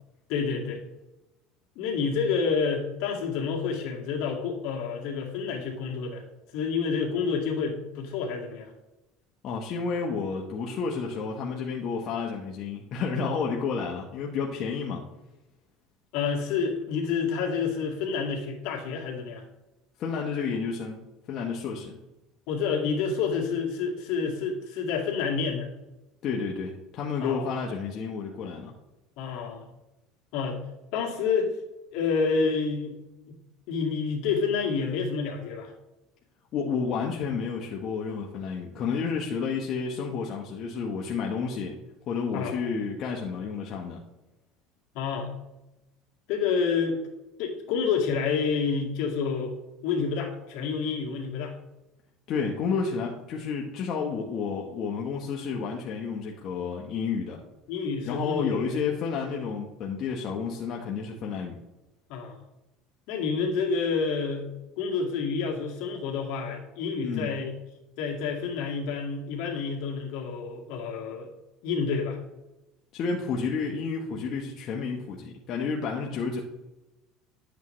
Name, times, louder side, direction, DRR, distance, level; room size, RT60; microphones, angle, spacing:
voice 1, 0.3-0.8 1.8-6.2 6.5-8.7 16.1-19.4 22.5-25.7 27.2-27.6 29.2-29.6 30.3-30.6 30.9-31.6 31.9-32.9 33.3-33.4 33.7-35.7 42.3-42.6 44.9-45.3 46.3-47.0 47.4-49.6 49.8-51.5 57.7-58.8 62.1-62.4 63.1-64.5 64.8-67.5 68.0-71.3 71.6-72.2, left 5 dB, 70° left, 0 dB, 2.0 m, -28 dB
voice 2, 9.4-15.0 20.0-21.0 21.3-22.0 26.2-28.7 36.5-41.8 42.1-44.0 52.3-57.4 58.0-61.6 67.0-67.3 72.9-76.4, left 5 dB, 45° left, -1 dB, 1.2 m, -31 dB
11.0 x 8.3 x 3.2 m, 1.0 s
cardioid pair, 130°, 0 cm